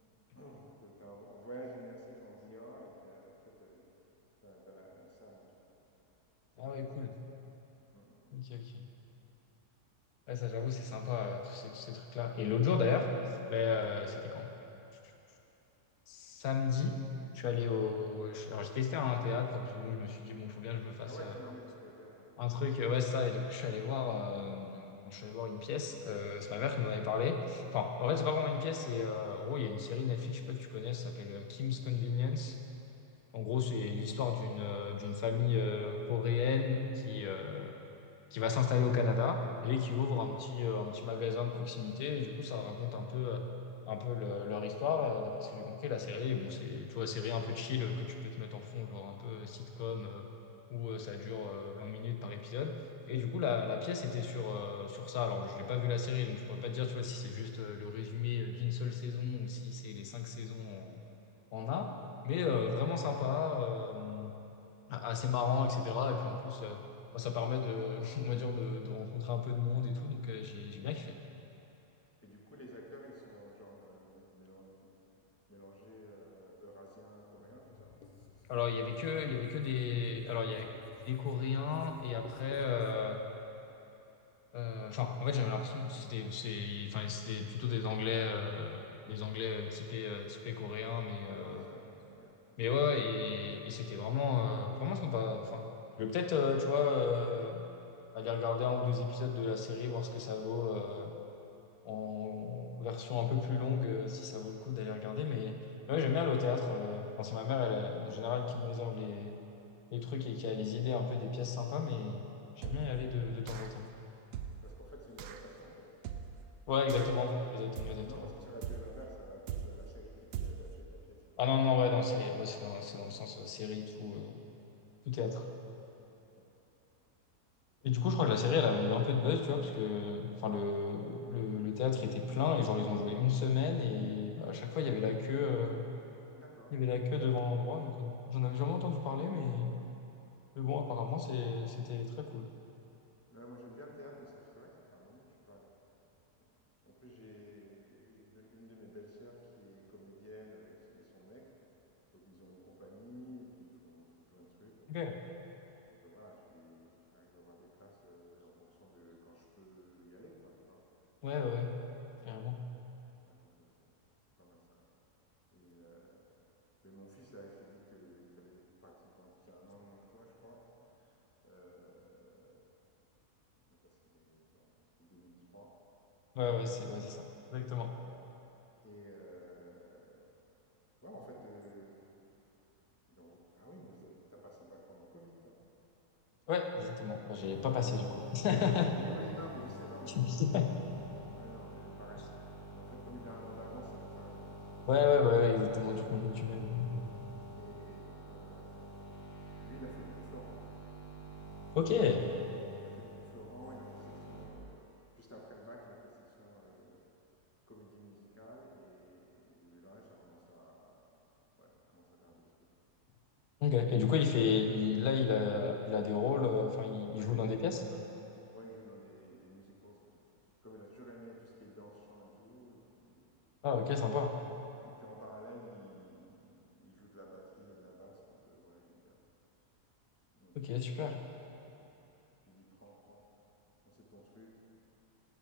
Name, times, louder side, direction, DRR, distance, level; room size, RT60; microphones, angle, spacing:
voice 1, 0.3-3.9 4.4-5.5 6.6-7.1 7.9-8.4 17.9-18.1 21.0-22.3 47.3-47.5 51.3-51.6 53.3-53.5 72.2-74.9 75.5-77.9 91.3-93.0 114.6-115.9 117.9-121.2 125.5-125.6 126.3-126.5 127.8-128.4 136.4-136.7 143.3-145.7 146.8-151.5 152.1-154.9 155.9-160.8 162.1-162.5 163.2-163.8 164.4-164.8 165.5-166.2 166.8-171.1 171.4-172.6 173.7-174.7 175.0-175.7 176.5-177.2 177.9-178.2 178.8-180.3 181.0-181.9 183.1-185.6 187.6-188.1 189.0-190.8 191.3-192.3 192.7-195.3 196.8-197.1 197.5-198.9 199.6-200.6 202.8-207.0 207.7-211.0 211.6-212.5 217.1-218.0 218.5-220.2 220.6-223.2 224.2-224.4 224.8-229.2 230.3-231.0 231.7-231.9 232.4-233.2 233.8-234.6, equal, 10° left, -3 dB, 1.2 m, -53 dB
voice 2, 6.6-7.1 8.3-8.8 10.3-13.1 13.5-14.5 16.1-17.0 17.3-21.1 22.4-32.6 33.3-37.7 38.3-43.4 43.9-50.3 50.7-52.7 53.1-61.0 61.5-61.9 62.2-64.3 64.9-66.8 67.1-71.2 78.5-80.7 81.0-83.2 84.5-91.6 92.6-95.6 96.0-97.7 98.1-101.1 101.8-105.6 105.9-109.4 109.9-112.2 112.6-113.9 116.7-118.1 121.4-124.4 125.1-125.5 127.8-135.9 136.7-139.7 140.6-142.5 154.9-155.2 161.2-161.7 162.2-162.6 176.3-177.9 186.5-188.1 188.3-189.0 190.2-190.7 194.9-196.9 201.7-202.3 213.6-217.8 223.6-224.3 230.6-231.2, left 6 dB, 70° left, 5 dB, 1.2 m, -34 dB
Writing, 77.4-82.9, left 4 dB, 50° left, 0.5 m, -55 dB
sound 1, 112.6-113.0 113.5-113.9 114.3-114.7 115.2-115.5 116.0-116.5 116.9-117.3 117.8-118.2 118.6-119.0 119.5-119.9 120.3-120.8, right 7 dB, 80° right, 1.1 m, -41 dB
sound 2, 187.4-204.5, right 1 dB, 30° left, 1.3 m, -48 dB
18.5 x 8.1 x 3.4 m, 2.9 s
omnidirectional pair, 1.7 m